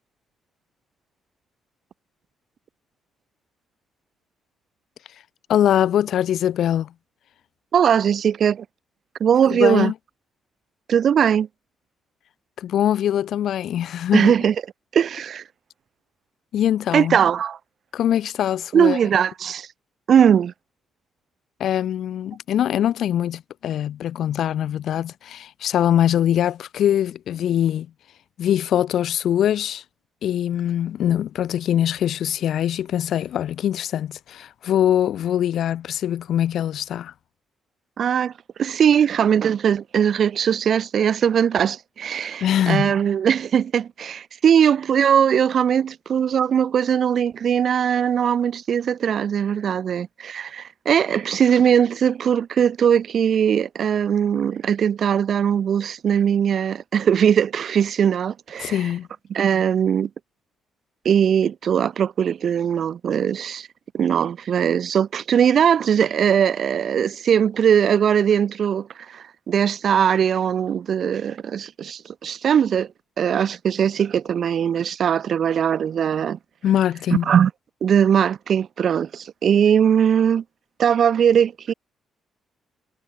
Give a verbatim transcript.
Olá, boa tarde, Isabel. Olá, Jéssica, que bom Tudo ouvi-la. bem? Tudo bem? Que bom ouvi-la também. E então, Então, como é que está a sua novidades? Hum, hum, eu não, eu não tenho muito eh, para contar, na verdade. Estava mais a ligar porque vi, vi fotos suas e hum, no- pronto, aqui nas redes sociais e pensei, olha, que interessante. Vou, vou ligar para saber como é que ela está. ah, sim, realmente as, re- as redes sociais têm essa vantagem. Hum, sim, eu, eu, eu realmente pus alguma coisa no LinkedIn há, não há muitos dias atrás, é verdade. É, é precisamente porque estou aqui, hum, a tentar dar um boost na minha vida profissional. Sim, hum, e estou à procura de novas, novas oportunidades, eh, sempre agora dentro desta área onde estamos. eh, Acho que a Jéssica também ainda está a trabalhar da, marketing. de marketing, pronto. E hum, estava a ver aqui.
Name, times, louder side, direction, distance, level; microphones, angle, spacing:
voice 1, 5.5-6.9 9.5-9.9 12.6-14.3 16.5-17.2 17.9-19.0 21.6-27.9 28.4-29.8 30.2-37.1 42.4-42.9 58.6-59.1 76.6-77.3, left 10 dB, 70° left, 0.9 m, -22 dB
voice 2, 7.7-8.7 9.2-9.9 10.9-11.5 14.1-14.6 14.9-15.4 16.9-17.6 18.7-19.7 20.1-20.5 38.0-38.3 38.6-58.9 59.3-60.1 61.1-63.7 63.9-72.9 73.2-76.4 77.3-77.5 77.8-80.4 80.8-81.7, right 8 dB, 55° right, 1.8 m, -20 dB
cardioid pair, 90°, 0 cm